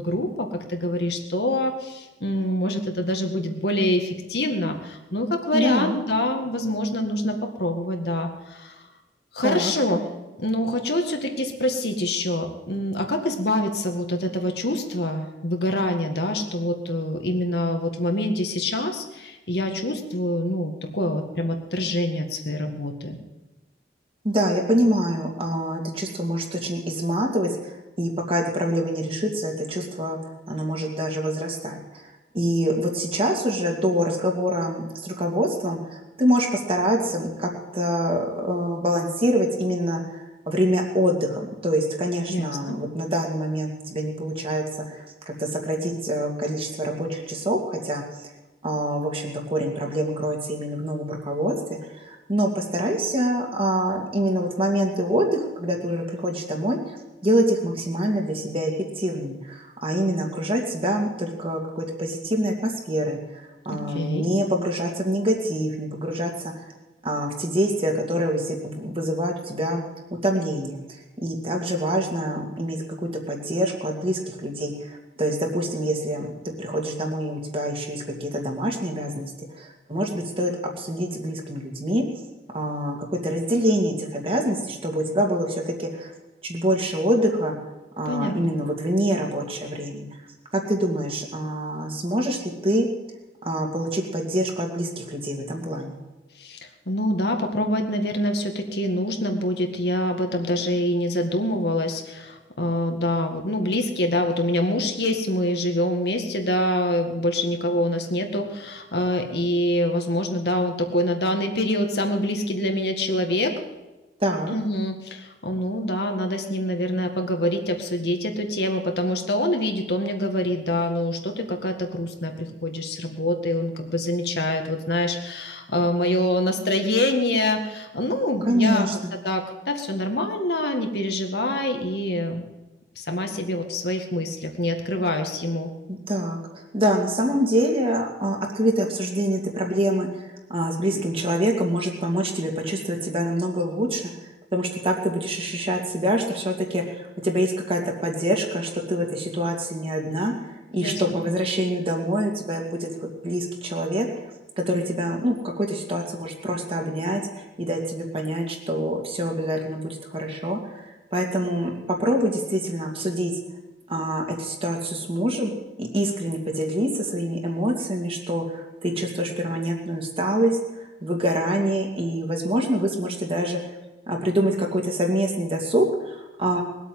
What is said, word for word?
группа, как ты говоришь, то, м, может, это даже будет более эффективно. Ну, как вариант, Да. да, возможно, нужно попробовать, да. Так. Хорошо. Но хочу вот всё-таки спросить еще, м, а как избавиться вот от этого чувства выгорания, да, что вот, э, именно вот в моменте сейчас я чувствую, ну, такое вот прям отторжение от своей работы? Да, я понимаю, а, это чувство может очень изматывать, и пока эта проблема не решится, это чувство, оно может даже возрастать. И вот сейчас уже до разговора с руководством ты можешь постараться как-то, э, балансировать именно время отдыха. То есть, конечно, Ясно. вот на данный момент у тебя не получается как-то сократить, э, количество рабочих часов, хотя, а, в общем-то, корень проблемы кроется именно в новом руководстве. Но постарайся, а, именно вот в моменты отдыха, когда ты уже приходишь домой, делать их максимально для себя эффективными, а именно окружать себя только какой-то позитивной атмосферой, а, Окей. не погружаться в негатив, не погружаться, а, в те действия, которые вызы вызывают у тебя утомление. И также важно иметь какую-то поддержку от близких людей. То есть, допустим, если ты приходишь домой и у тебя еще есть какие-то домашние обязанности, может быть, стоит обсудить с близкими людьми, а, какое-то разделение этих обязанностей, чтобы у тебя было всё-таки чуть больше отдыха, а, Понятно. именно вот в нерабочее время. Как ты думаешь, а, сможешь ли ты, а, получить поддержку от близких людей в этом плане? Ну да, попробовать, наверное, всё-таки нужно будет. Я об этом даже и не задумывалась. Э, да, ну, близкие, да, вот у меня муж есть, мы живем вместе, да, больше никого у нас нету. Э, и, возможно, да, он такой на данный период самый близкий для меня человек. Так. Мгм. Ну да, надо с ним, наверное, поговорить, обсудить эту тему, потому что он видит, он мне говорит: "Да, ну что ты какая-то грустная приходишь с работы". Он как бы замечает, вот знаешь, э, моё настроение. Ну, я Конечно. как-то так: "Да всё нормально, не переживай". И сама себе вот в своих мыслях не открываюсь ему. Так. Да, на самом деле, а, открытое обсуждение этой проблемы, а, с близким человеком может помочь тебе почувствовать себя намного лучше, потому что так ты будешь ощущать себя, что всё-таки у тебя есть какая-то поддержка, что ты в этой ситуации не одна, и что по Точно. возвращению домой у тебя будет вот близкий человек, который тебя, ну, в какой-то ситуации может просто обнять и дать тебе понять, что всё обязательно будет хорошо. Поэтому попробуй действительно обсудить, а, эту ситуацию с мужем и искренне поделиться своими эмоциями, что ты чувствуешь перманентную усталость, выгорание, и, возможно, вы сможете даже, а, придумать какой-то совместный досуг, а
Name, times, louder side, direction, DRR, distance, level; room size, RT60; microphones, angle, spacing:
voice 1, 0.0-8.8 9.3-10.1 10.4-23.2 42.3-42.8 63.7-64.3 88.1-88.5 96.4-113.6 114.5-128.9 129.2-132.5 133.0-135.7 150.7-151.2, left 1 dB, 65° left, 4 dB, 1.9 m, -25 dB
voice 2, 5.5-6.0 9.4-9.7 24.2-30.2 30.5-32.0 32.3-48.3 48.6-57.0 57.2-66.5 67.0-69.8 70.2-79.3 79.6-82.0 82.5-86.1 86.4-87.5 88.0-90.1 90.5-92.9 93.4-96.0 114.2-114.5 128.5-129.1 135.9-144.1 144.5-154.2 154.6-163.3 163.9-165.5 165.8-173.6 174.1-176.6, equal, 30° right, 2 dB, 2.4 m, -25 dB
20.5 x 8.3 x 7.9 m, 1.1 s
head